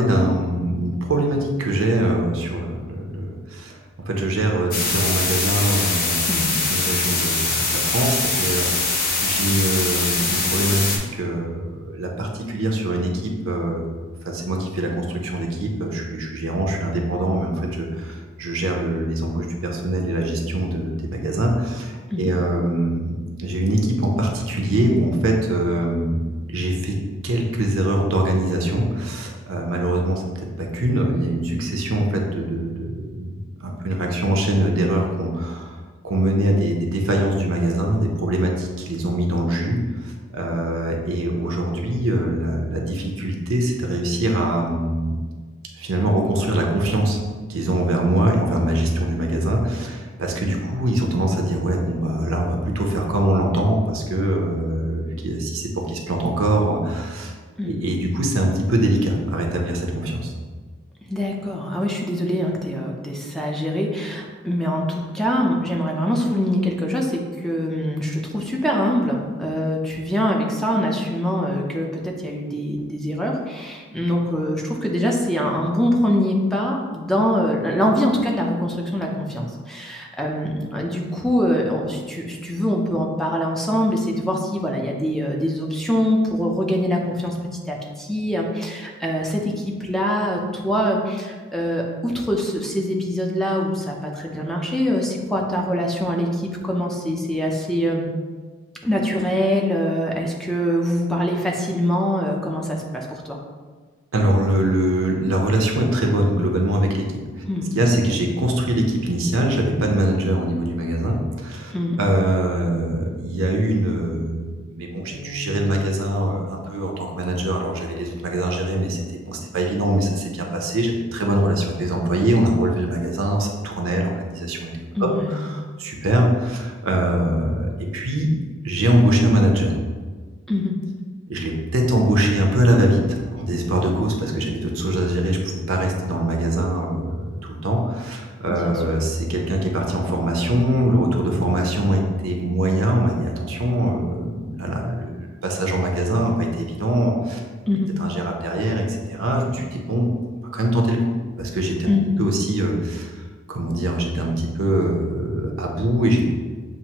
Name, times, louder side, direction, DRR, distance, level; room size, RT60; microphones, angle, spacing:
voice 1, 0.0-3.8 4.1-6.3 6.6-14.0 14.2-26.2 26.5-26.9 27.2-30.2 30.6-35.8 36.0-45.1 45.8-47.2 47.5-57.3 57.7-60.3 104.1-107.1 107.4-107.5 107.7-111.7 112.0-124.7 125.0-128.3 128.6-129.8 131.3-147.4 148.0-150.1 150.5-151.0 151.4-151.9 152.2-153.1 153.5-156.2, right 1 dB, 75° right, 1 dB, 0.7 m, -23 dB
sound 1, 4.7-11.0, left 3 dB, 45° left, 0.8 m, -22 dB
voice 2, 61.1-87.3 87.7-98.1 98.8-103.4 107.5-107.7 111.7-112.0 124.9-125.5 130.5-130.7 138.5-138.7 147.7-147.9 151.9-152.1, equal, ahead, -1 dB, 0.5 m, -23 dB
Bass guitar, 115.1-119.5 120.2-121.3, left 1 dB, 30° left, 1.4 m, -42 dB
7.1 x 2.5 x 2.9 m, 1.4 s
head